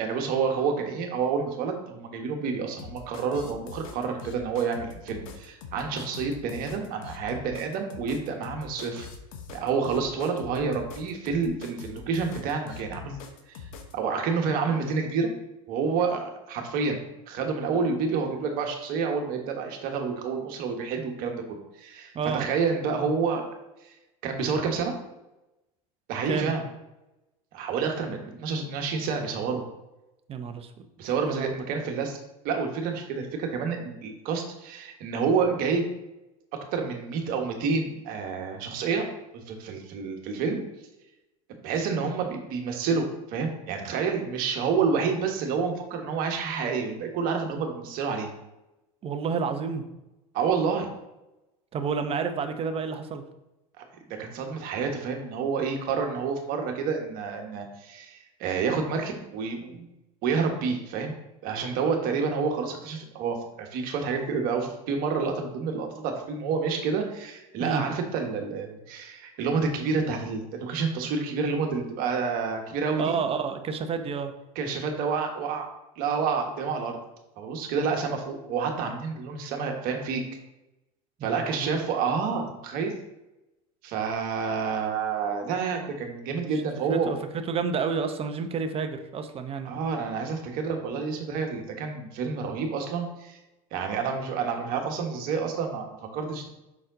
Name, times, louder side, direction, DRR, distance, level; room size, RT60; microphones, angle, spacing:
voice 1, 0.0-9.1 9.5-13.2 13.5-13.6 13.9-15.3 15.7-17.0 17.3-23.4 23.8-23.9 24.2-24.9 26.1-26.6 27.5-29.6 31.0-32.2 32.4-35.9 36.7-39.0 39.3-40.6 41.6-48.3 50.3-50.9 53.8-59.9 60.2-61.1 61.4-73.1 74.5-75.7 76.0-77.0 77.4-80.2 81.2-82.9 83.8-87.1 89.6-93.4 93.7-96.5, right 5 dB, 55° right, 3 dB, 1.4 m, -29 dB
sound 1, 2.8-13.9, left 5 dB, 70° left, 1.0 m, -43 dB
voice 2, 30.3-30.7 31.3-31.5 49.0-49.8 51.7-53.2 67.6-67.9 73.0-74.3 81.2-81.8 86.9-87.2 87.5-89.7, right 5 dB, 30° right, 7 dB, 0.8 m, -29 dB
6.0 x 4.2 x 3.9 m, 0.93 s
hypercardioid pair, 90°, 18 cm